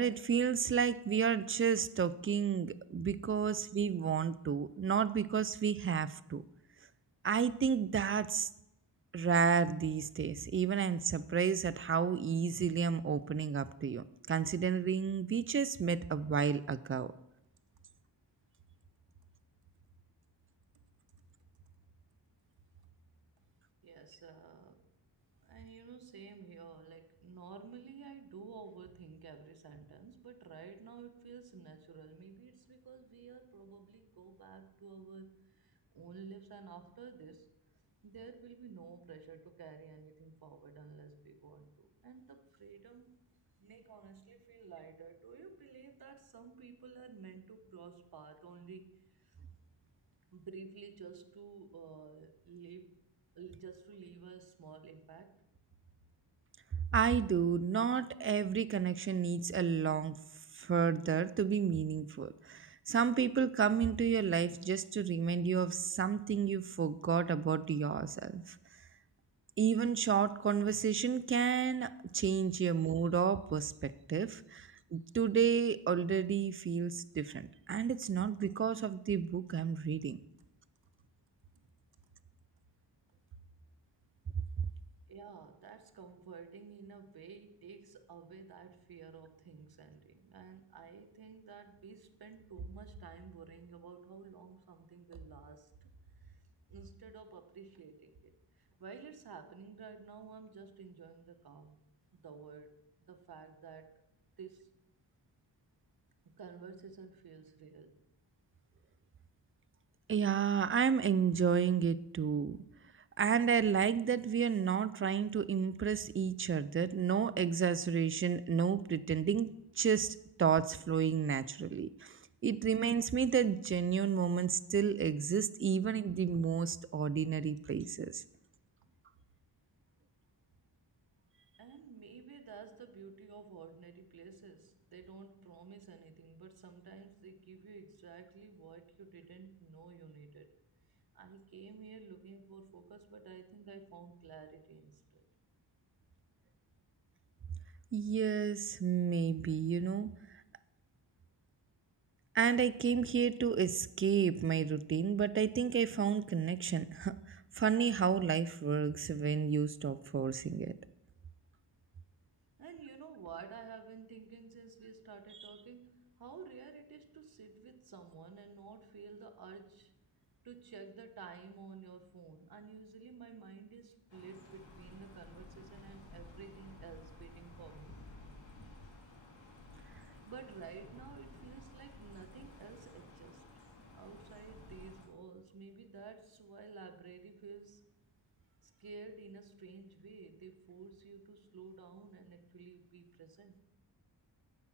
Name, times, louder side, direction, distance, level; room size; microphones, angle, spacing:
voice 1, 0.0-6.4 7.2-8.5 9.1-17.1 56.9-60.2 60.5-68.6 69.6-80.2 110.1-112.6 113.2-122.2 122.4-128.2 147.9-150.1 152.3-160.7, right 7 dB, 30° right, 0.4 m, -31 dB
voice 2, 23.8-24.9 25.4-37.5 38.0-43.2 43.6-49.3 50.3-53.0 53.3-55.4 85.1-95.9 96.2-96.4 96.7-98.3 98.6-101.8 102.1-103.9 104.4-104.7 106.2-108.0 131.6-140.5 141.1-145.2 162.6-169.9 170.4-178.0 180.3-183.5 183.9-187.9 188.6-193.6, right 6 dB, 55° right, 1.0 m, -52 dB
sound 1, 174.1-185.1, left 2 dB, 85° left, 2.5 m, -54 dB
9.7 x 7.6 x 6.0 m
wide cardioid pair, 115°, 44 cm